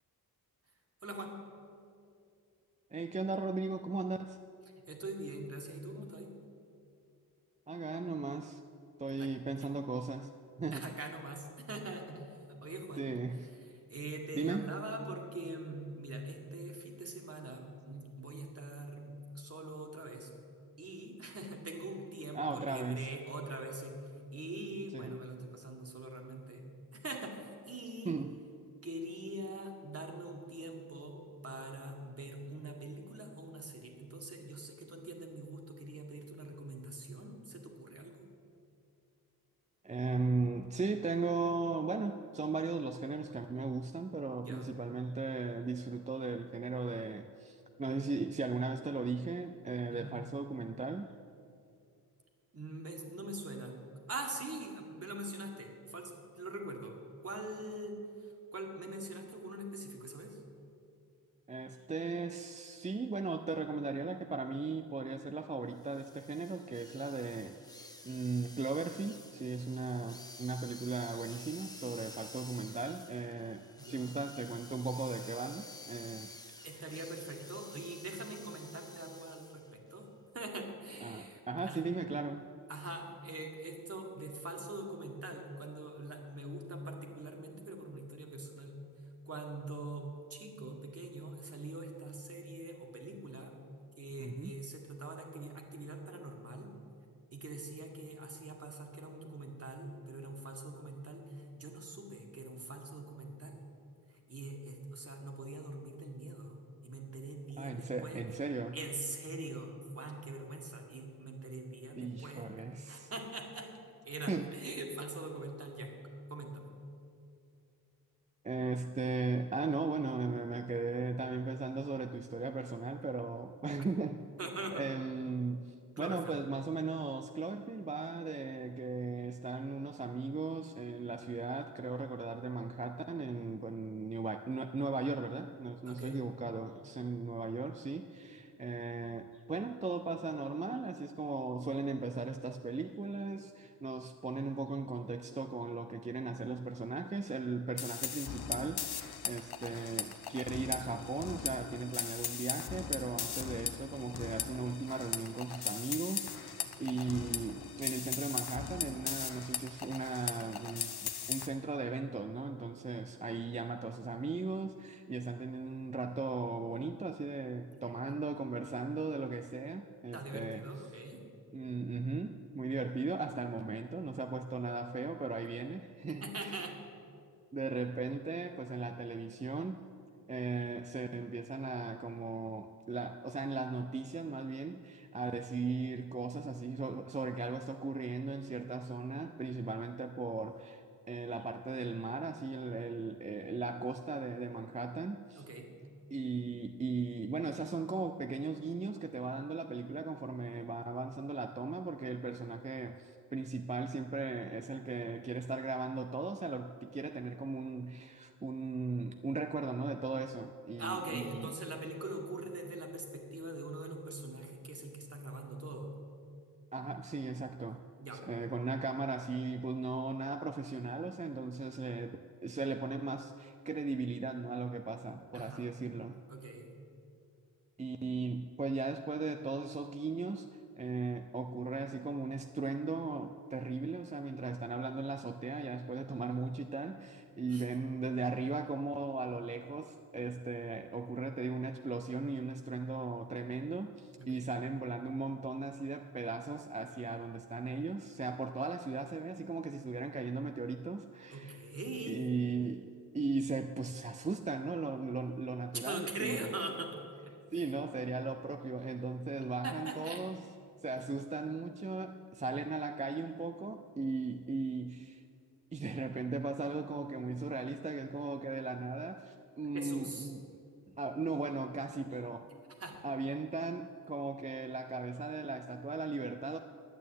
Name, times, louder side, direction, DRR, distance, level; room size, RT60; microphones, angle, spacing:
voice 1, 1.0-1.4 4.8-6.4 9.2-9.3 10.7-13.1 13.9-20.3 20.8-26.7 26.9-28.2 28.8-38.3 44.4-44.8 49.9-50.2 52.5-53.8 54.1-60.4 73.8-74.2 76.6-81.9 82.7-88.8 89.3-93.5 94.0-96.8 97.3-103.7 104.3-106.6 106.8-108.2 108.7-113.8 114.1-115.9 116.3-116.7 124.4-124.9 126.0-126.3 135.9-136.2 156.6-156.8 167.7-167.8 170.1-171.2 176.2-176.8 195.4-195.7 210.8-215.9 218.0-218.2 225.3-225.7 226.3-226.7 237.5-237.9 244.2-244.5 251.3-252.2 255.7-257.6 259.6-260.3 269.7-270.3 272.8-273.0, right 2 dB, 40° right, 3 dB, 1.8 m, -43 dB
voice 2, 2.9-4.4 7.7-8.6 9.0-10.3 10.6-10.8 13.0-13.5 14.3-14.7 22.3-23.1 24.9-25.1 28.0-28.3 39.8-51.1 61.5-76.3 76.6-76.9 81.0-82.5 94.2-94.6 107.6-108.8 112.0-113.1 114.3-114.5 118.4-124.2 124.7-170.6 171.5-176.6 177.5-179.9 180.3-195.5 196.1-211.5 216.7-217.8 218.1-226.2 227.8-251.6 252.1-252.9 253.1-256.5 257.5-260.4 260.8-265.2 265.7-270.4 270.9-272.5 273.0-276.6, right 4 dB, 20° right, 7 dB, 0.4 m, -37 dB
sound 1, 65.8-79.7, left 2 dB, 10° left, 0.8 m, -52 dB
sound 2, 147.8-161.5, left 8 dB, 85° left, 0.9 m, -39 dB
11.0 x 8.7 x 8.8 m, 2.5 s
wide cardioid pair, 140°, 38 cm